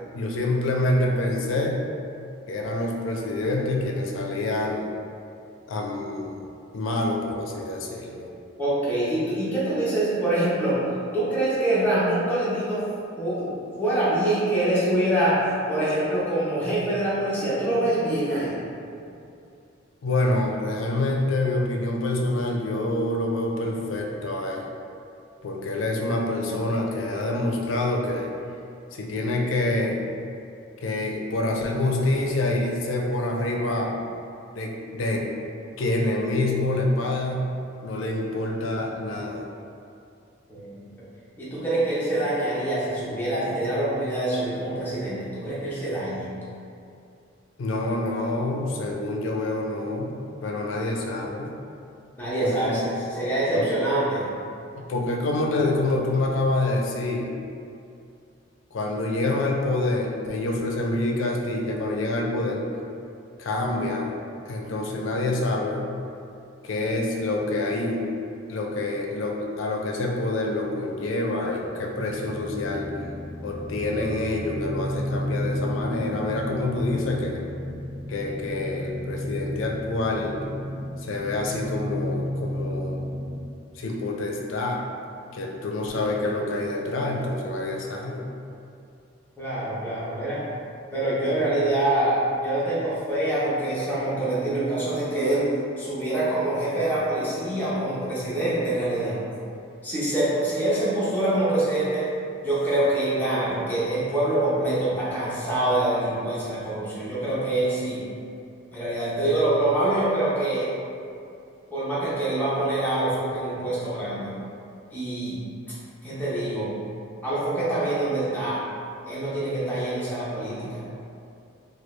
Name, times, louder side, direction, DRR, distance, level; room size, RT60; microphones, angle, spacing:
voice 1, 0.1-1.8 2.5-4.9 5.7-6.4 6.7-8.3 20.0-24.7 25.4-28.3 28.9-30.0 30.8-33.9 34.5-35.3 35.8-37.5 37.8-39.4 47.6-50.1 50.4-51.5 52.4-52.8 53.5-53.7 54.7-57.3 58.7-62.7 63.4-64.2 64.5-65.9 66.6-68.0 68.5-72.9 73.4-77.4 78.1-80.4 81.0-83.1 83.8-84.8 85.3-88.3, left 2 dB, 85° left, 0 dB, 0.4 m, -27 dB
voice 2, 8.6-10.8 11.1-12.8 13.2-18.6 40.5-40.9 41.4-46.3 52.2-54.2 89.4-90.4 90.9-95.5 95.8-99.2 99.8-102.1 102.4-108.0 108.7-110.7 111.7-114.4 114.9-115.4 116.0-116.7 117.2-118.6 119.0-120.8, right 1 dB, 10° left, -10 dB, 0.8 m, -25 dB
sound 1, 71.5-83.5, equal, 50° right, 1.1 m, -33 dB
3.1 x 2.3 x 3.1 m, 2.5 s
head